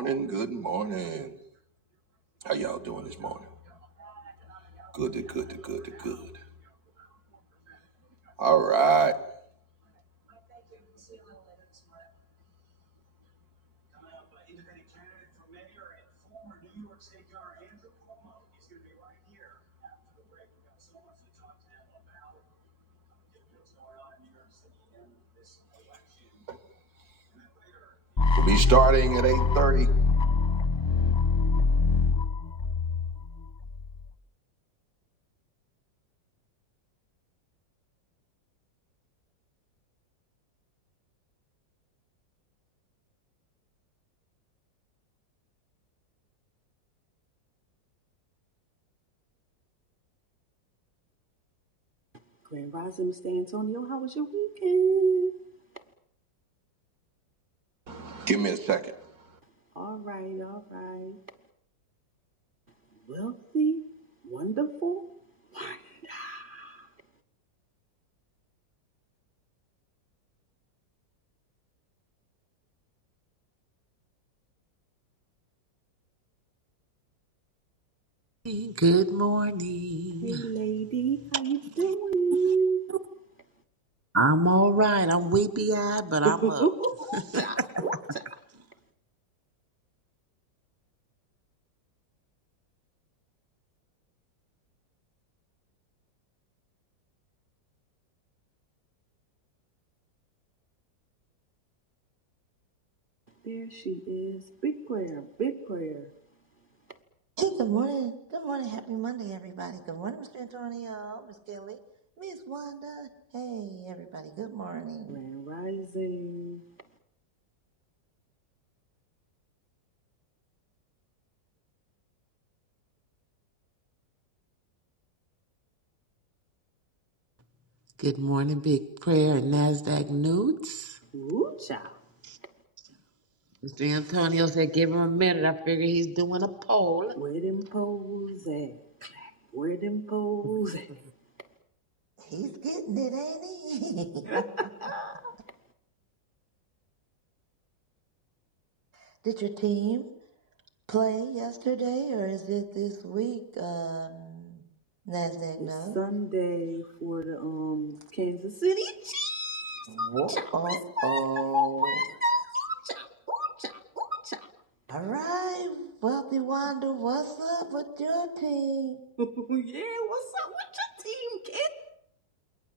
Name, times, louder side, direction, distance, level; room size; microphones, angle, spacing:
voice 1, 0.0-1.3 2.4-3.5 4.0-6.3 8.4-9.2 10.5-10.6 11.1-11.4 11.9-12.1 14.0-14.2 14.5-14.6 15.0-15.1 15.5-16.0 16.3-16.9 17.3-17.7 18.1-18.2 22.2-22.3 23.8-24.2 25.0-25.1 26.5-26.6 28.3-29.9 57.9-58.9, right 6 dB, 55° right, 2.1 m, -28 dB
sound 1, 28.2-34.1, left 4 dB, 20° left, 0.8 m, -24 dB
voice 2, 52.5-55.3 59.7-61.2 63.1-63.8 64.2-65.0 65.5-66.9 80.2-82.8 86.2-88.4 103.4-106.1 115.1-116.6 131.1-132.0 137.2-140.9 144.2-145.3 155.6-155.7 155.9-164.4 169.2-171.7, right 3 dB, 35° right, 1.1 m, -30 dB
voice 3, 78.4-80.5 82.9-83.0 84.1-86.6 87.1-87.8 128.0-131.0 132.2-132.4 133.6-137.1, right 2 dB, 10° right, 0.7 m, -25 dB
voice 4, 107.4-111.8 112.2-115.2 142.2-144.7 149.0-150.1 150.9-154.6 155.1-156.0 159.9-162.0 164.9-169.0, right 6 dB, 75° right, 3.3 m, -31 dB
28.0 x 22.5 x 7.7 m
omnidirectional pair, 2.0 m